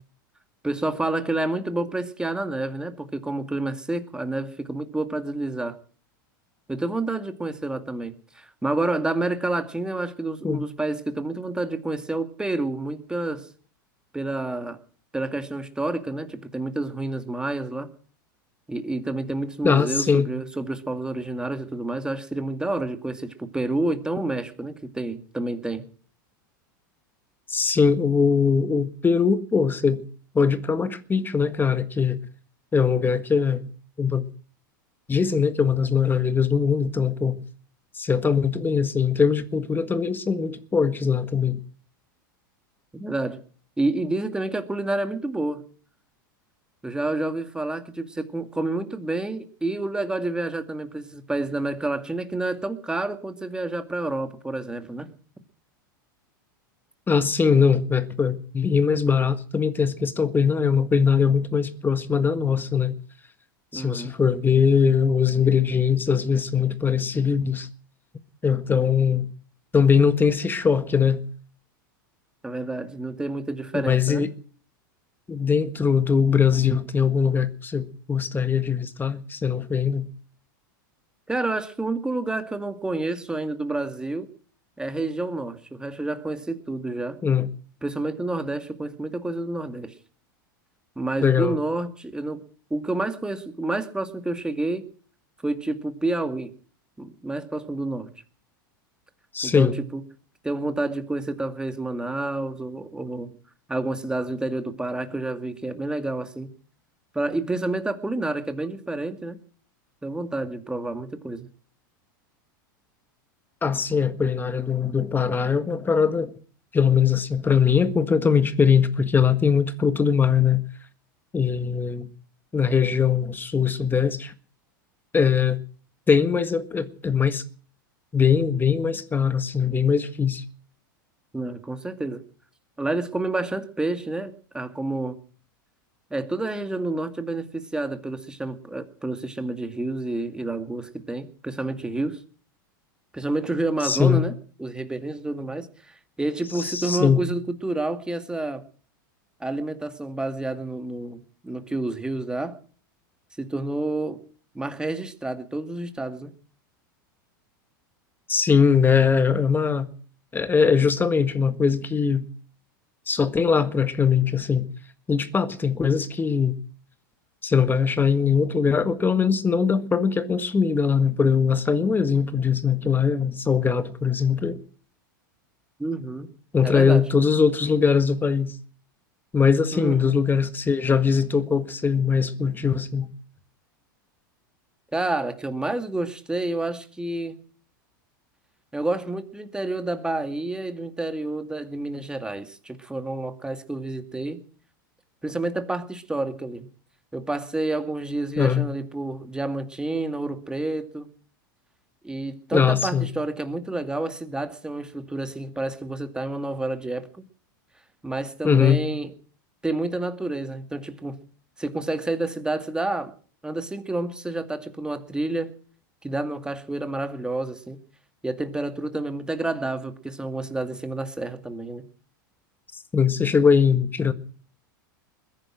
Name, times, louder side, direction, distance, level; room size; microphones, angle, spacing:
voice 1, 0.6-5.8 6.7-13.5 14.1-14.8 15.1-17.9 18.7-25.8 42.9-43.4 43.8-45.6 46.8-55.1 63.7-64.1 72.4-74.3 81.3-84.3 84.8-87.2 87.8-89.9 91.0-92.4 92.7-94.8 95.4-96.5 97.0-98.1 99.4-100.0 100.4-103.3 103.7-106.5 107.1-109.4 110.0-111.5 131.3-132.2 132.8-135.2 136.1-142.2 143.1-144.3 144.6-148.6 149.4-152.6 153.4-154.2 154.5-156.3 175.8-176.3 176.6-177.0 179.7-180.1 184.9-187.4 188.7-194.4 195.2-196.7 197.1-201.1 202.0-207.3 208.0-209.1 209.6-211.2 211.6-213.1 213.4-215.5 216.0-217.8 218.2-221.9, right 2 dB, 5° right, 2.2 m, -29 dB
voice 2, 19.6-20.3 27.5-30.0 30.3-32.2 32.7-33.7 34.0-34.3 35.1-37.4 37.9-41.6 57.1-62.9 63.7-67.7 68.4-69.3 69.7-71.2 73.7-74.3 75.3-80.1 87.2-87.5 91.2-91.6 99.3-99.7 113.6-116.3 116.7-120.6 121.3-122.1 122.5-124.3 125.1-125.6 126.1-127.4 128.1-130.4 143.8-144.2 146.6-147.2 158.3-159.9 160.3-162.3 163.1-164.7 165.1-166.6 167.4-174.6 176.5-178.5 179.3-183.1 198.4-198.7 202.5-203.1 208.4-208.8 222.9-224.1, left 6 dB, 20° left, 1.6 m, -21 dB
21.5 x 10.5 x 6.3 m
hypercardioid pair, 105°, 11 cm